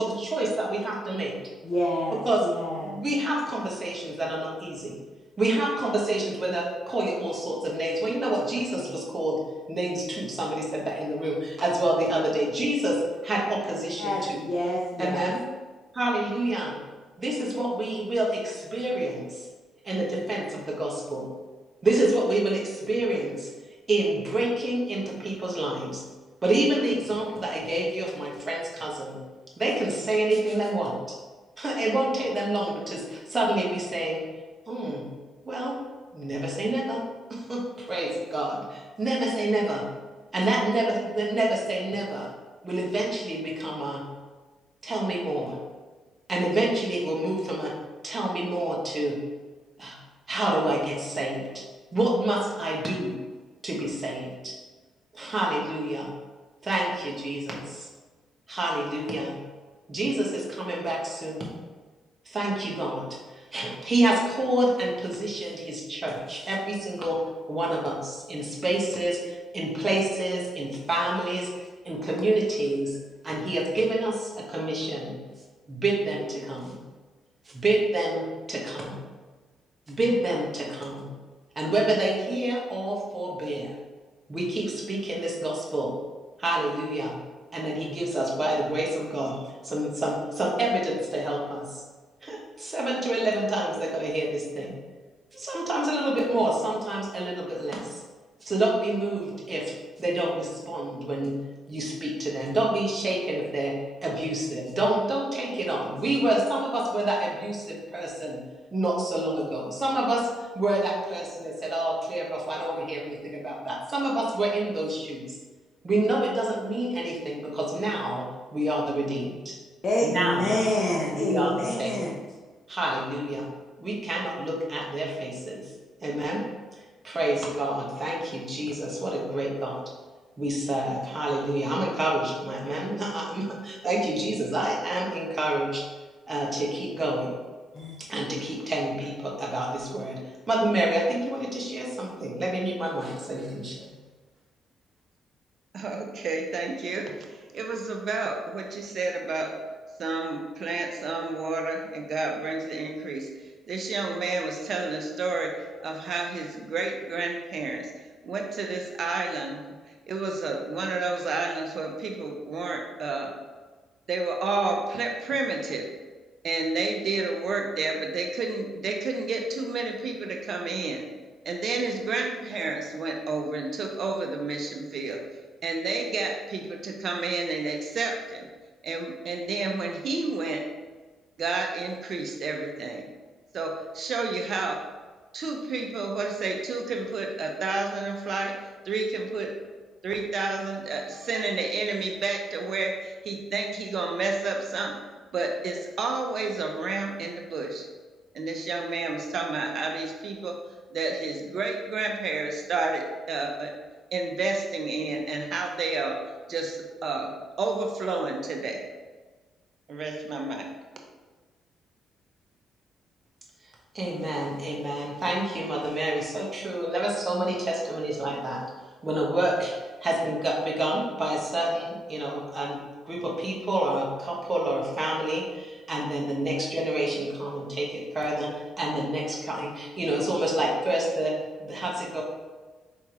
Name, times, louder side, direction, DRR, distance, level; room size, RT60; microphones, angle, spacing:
voice 1, 0.0-1.4 2.2-2.5 2.8-5.0 5.4-14.4 15.0-15.5 15.9-16.8 17.2-19.5 19.8-21.3 21.8-23.5 23.9-26.0 26.4-29.2 29.6-31.1 31.6-34.3 34.7-35.1 35.4-35.8 36.1-37.0 37.3-39.9 40.3-42.3 42.6-44.1 44.8-45.6 46.3-47.8 48.0-49.2 49.8-50.0 50.3-51.6 51.9-53.2 53.6-54.5 55.1-56.1 56.6-57.9 58.5-59.4 59.9-61.5 62.2-67.2 67.5-71.5 71.8-73.0 73.2-75.2 75.7-76.8 77.4-79.0 79.9-81.1 81.5-83.8 84.3-85.9 86.4-87.2 87.5-91.8 92.2-94.8 95.3-98.0 98.4-99.7 100.0-108.4 108.7-110.3 110.5-115.4 115.8-119.5 120.0-120.6 121.1-121.9 122.7-123.5 123.8-125.7 126.0-126.4 127.0-129.9 130.4-135.8 136.3-137.4 138.1-140.2 140.5-143.9 213.9-218.6 219.0-219.7 220.0-232.2, right 1 dB, 25° right, -3 dB, 1.2 m, -28 dB
voice 2, 1.6-3.0 14.0-15.2 119.8-122.1 137.7-138.0, left 1 dB, 40° left, -4 dB, 0.7 m, -28 dB
voice 3, 145.7-149.5 150.0-155.5 155.8-157.9 158.2-159.6 160.1-163.3 164.1-165.9 166.4-171.0 171.4-175.2 175.6-178.5 178.8-180.6 181.4-183.1 183.5-184.8 185.3-188.6 188.8-189.5 190.0-195.0 195.3-197.9 198.3-200.6 200.9-203.7 204.1-206.2 206.5-207.3 207.6-208.8 209.9-210.7, right 3 dB, 55° right, 3 dB, 0.7 m, -30 dB
4.6 x 3.5 x 3.0 m, 1.3 s
cardioid pair, 90°, 0 cm